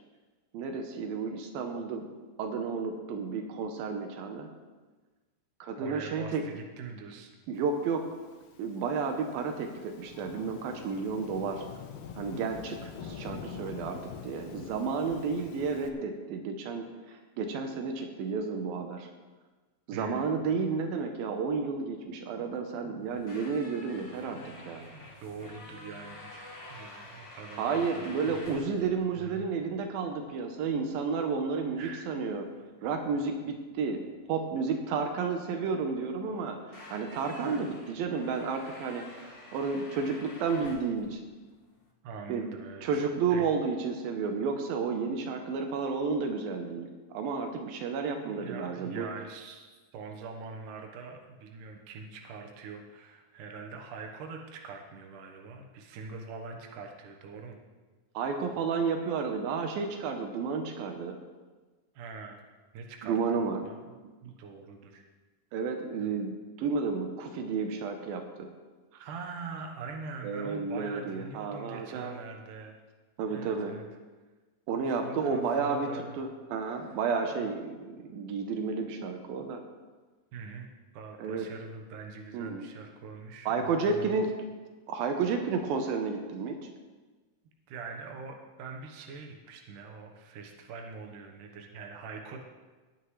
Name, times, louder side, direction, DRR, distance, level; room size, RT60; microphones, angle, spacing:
voice 1, 0.5-2.1 2.4-4.5 5.6-6.4 7.5-8.1 8.6-11.7 12.2-16.9 17.4-19.1 19.9-24.8 27.6-32.5 32.8-36.6 36.9-41.3 42.3-42.6 42.8-49.1 58.1-61.2 63.0-63.6 65.5-68.5 70.2-72.2 73.2-73.7 74.7-79.6 81.2-81.5 82.3-82.7 83.5-84.3 84.9-86.7, right 5 dB, 85° right, 5 dB, 2.7 m, -32 dB
voice 2, 5.8-7.3 19.9-20.3 22.4-22.5 22.8-23.1 24.3-24.6 24.9-28.6 29.2-29.5 31.8-32.1 37.4-37.8 42.0-43.0 43.3-43.5 44.8-44.9 48.2-57.6 62.0-62.4 62.7-63.8 64.2-65.0 66.0-66.2 68.9-72.8 73.3-73.9 74.8-76.2 76.8-77.0 80.3-80.7 80.9-84.2 87.7-92.4, right 4 dB, 70° right, 2 dB, 2.6 m, -44 dB
Thunderstorm / Rain, 8.2-15.9, left 7 dB, 90° left, 1.3 m, -45 dB
sound 1, 23.0-41.9, left 2 dB, 30° left, 1.1 m, -50 dB
20.0 x 9.1 x 3.2 m, 1.3 s
omnidirectional pair, 4.0 m